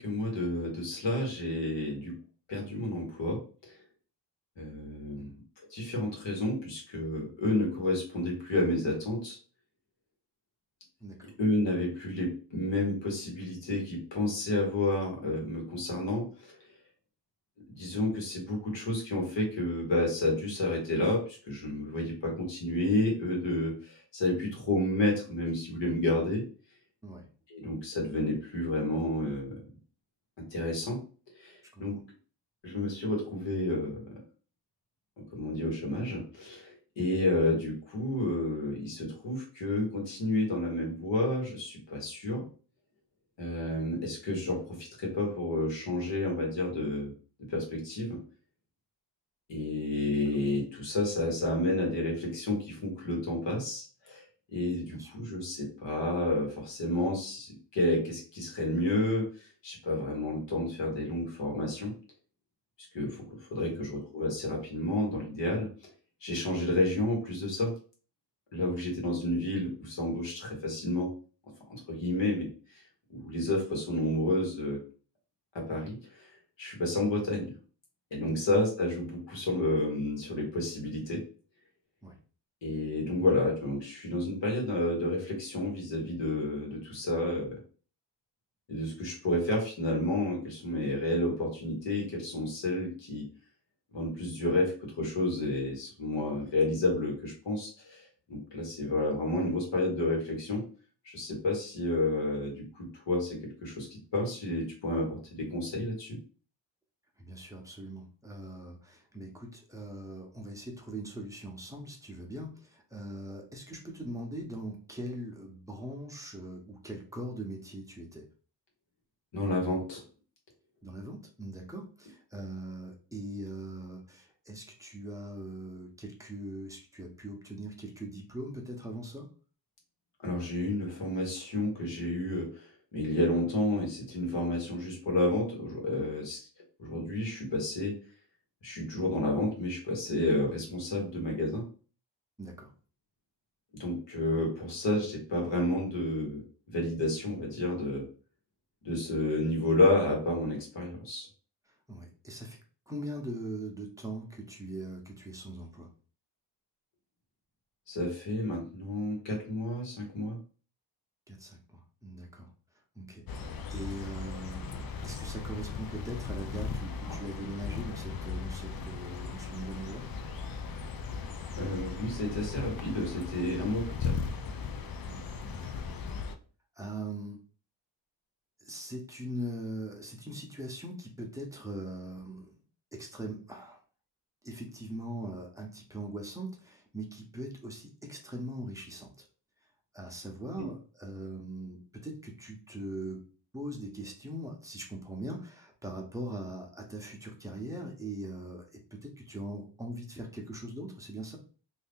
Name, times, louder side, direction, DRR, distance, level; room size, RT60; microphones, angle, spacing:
voice 1, 0.0-2.1 2.5-3.4 4.6-5.3 5.7-9.4 11.4-16.5 17.7-26.4 27.5-29.5 30.5-31.0 31.4-32.0 32.6-34.0 35.2-42.4 43.4-47.1 47.5-48.2 49.5-54.2 54.5-59.2 59.6-61.9 62.9-63.2 63.5-65.7 66.2-67.7 68.5-71.1 71.7-72.5 73.1-74.8 75.5-76.3 76.6-77.5 78.1-81.2 82.6-87.6 88.7-93.3 93.9-100.6 101.0-106.2 119.3-120.0 130.2-132.7 132.9-136.5 136.8-137.9 138.6-141.6 143.8-148.0 148.8-151.3 157.9-160.4 167.0-167.2 171.6-174.2 190.6-190.7, left 1 dB, 75° left, -1 dB, 1.4 m, -30 dB
voice 2, 11.0-11.3 27.0-27.2 31.7-31.8 54.8-55.1 63.7-63.8 68.7-68.8 78.3-78.5 82.0-82.2 96.3-96.5 107.2-118.3 120.8-129.3 142.4-142.7 151.9-152.6 152.9-155.9 161.3-162.5 163.0-170.0 175.1-175.9 176.8-177.4 178.6-182.5 182.9-183.8 184.4-189.3 189.9-193.2 193.5-201.4, right 1 dB, 10° right, 1 dB, 0.6 m, -41 dB
sound 1, 163.3-176.3, left 5 dB, 55° left, 0.5 m, -37 dB
2.7 x 2.6 x 3.5 m, 0.39 s
wide cardioid pair, 155°, 44 cm